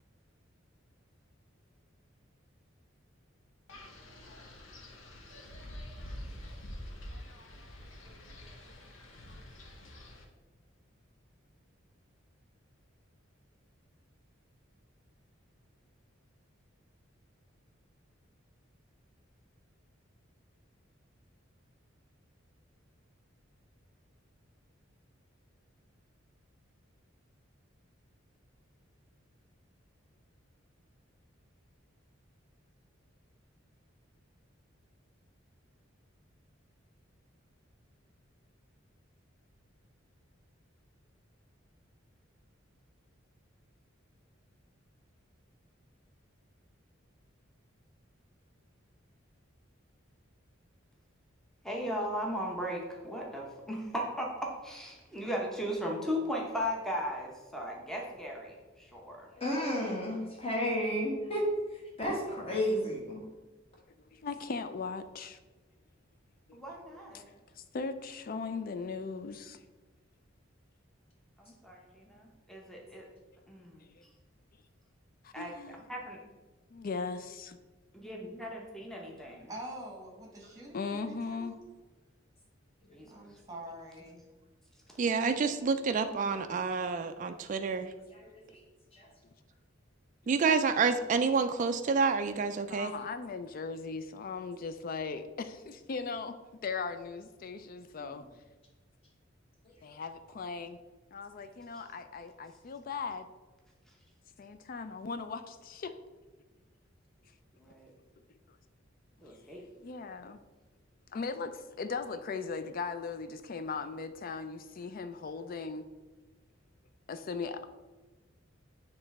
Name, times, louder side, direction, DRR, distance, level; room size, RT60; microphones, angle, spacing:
Wind, 3.7-10.3, left 1 dB, 75° left, 0.9 m, -46 dB
voice 1, 51.6-59.3 66.5-67.3 71.4-73.1 73.5-73.9 75.3-76.2 77.9-79.5 82.9-83.2 84.9-85.0 98.0-98.3 107.6-107.9 109.2-109.6, equal, ahead, -1 dB, 0.8 m, -37 dB
voice 2, 59.4-61.5 61.7-63.2 88.1-88.6 88.9-89.1, equal, 30° left, -2 dB, 1.5 m, -32 dB
voice 3, 64.0-65.4 66.9-67.2 67.6-69.6 73.8-74.0 75.4-75.8 76.7-77.6 80.7-81.6 88.3-88.4 89.2-89.3 92.7-98.2 99.8-100.8 101.1-103.3 104.4-105.9 109.8-110.4 111.1-115.9 117.1-117.7, left 4 dB, 45° left, 10 dB, 0.4 m, -38 dB
voice 4, 79.5-81.6 83.1-84.2, right 1 dB, 15° right, 0 dB, 1.2 m, -45 dB
voice 5, 85.0-87.9 90.3-92.9, right 5 dB, 40° right, 8 dB, 0.3 m, -28 dB
7.0 x 3.3 x 4.1 m, 1.2 s
head